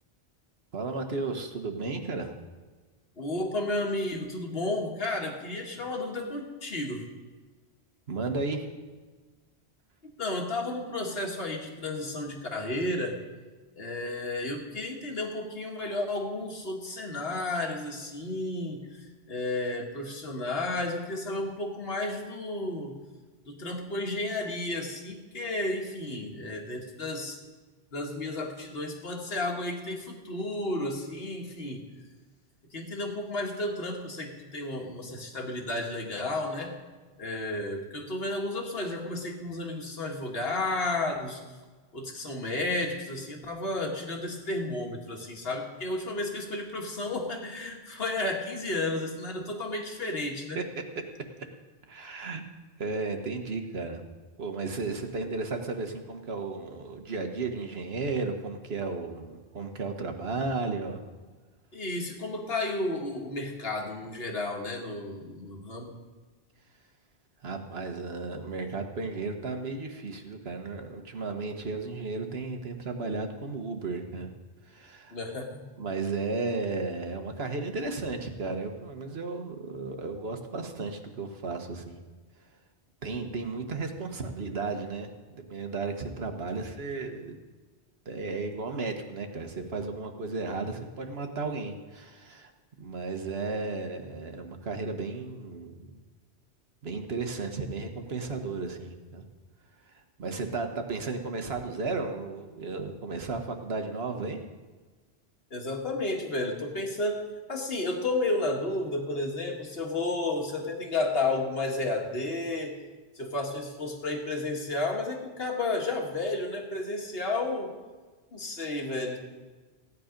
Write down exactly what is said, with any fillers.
Fala, Matheus, tudo bem, cara? Opa, meu amigo, tudo bom? Cara, eu queria tirar uma dúvida contigo. Manda aí. Então, eu estava num processo aí de transição de carreira, é, eu queria entender um pouquinho melhor alguns outros cenários, assim, é, profissionais. Eu queria saber um pouco mais do, do trampo com engenharia, assim, porque, enfim, é, dentro das, das minhas aptidões pode ser algo aí que tem futuro, assim, enfim. Eu queria entender um pouco mais do teu trampo, que eu sei que tu tem uma, uma certa estabilidade legal, né? É, porque eu tô vendo algumas opções. Já conversei com uns amigos que são advogados, outros que são médicos, assim, eu tava tirando esse termômetro, assim, sabe? Porque a última vez que eu escolhi profissão foi há quinze anos, esse cenário totalmente diferente, né? É, entendi, cara. Pô, mas você está interessado em saber assim como que é o, o dia a dia de engenheiro, como que é o, como que é o trabalho? E se como tá aí o, o mercado no geral, né, no, no ramo? Rapaz, ah, o mercado para engenheiro tá meio difícil, viu, cara? Né, ultimamente aí, os engenheiros têm, têm trabalhado como Uber, cara. Mas é, é uma carreira interessante, cara. Eu, pelo menos eu, eu, eu gosto bastante do que eu faço, assim. Tem, tem muita responsabilidade, né? Dependendo da área que você trabalha, você é igual médico, né, cara? Você faz alguma coisa errada, você pode matar alguém. Mas é, é uma carreira bem, bem interessante, é bem recompensadora, assim, né? Mas você tá, tá pensando em começar do zero? Eu- Começar a faculdade nova, hein? Exatamente, velho. Eu tô pensando, assim, eu tô meio na dúvida, por exemplo, se eu vou, se eu tento engatar algo mais E A D, se eu faço um esforço para ir presencial, mas é que o cara já velho, né? Presencial, não sei, velho.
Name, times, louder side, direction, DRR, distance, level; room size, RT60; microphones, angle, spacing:
voice 1, 0.7-2.3 8.1-8.7 50.5-50.6 51.9-52.4 52.8-54.0 54.4-61.0 67.4-74.3 74.6-75.2 75.8-82.0 83.0-87.4 88.0-92.5 92.8-96.0 96.8-99.2 99.9-100.0 100.2-104.4, right 3 dB, 65° right, 5 dB, 1.5 m, -34 dB
voice 2, 3.2-7.0 10.0-13.2 13.8-22.9 23.5-27.4 27.9-31.8 32.7-36.7 37.2-41.4 41.9-50.6 61.7-65.9 75.1-75.6 105.5-107.2 107.5-112.8 113.2-117.7 118.3-119.2, left 2 dB, 65° left, 1 dB, 2.1 m, -32 dB
16.0 x 9.9 x 5.2 m, 1.3 s
omnidirectional pair, 1.1 m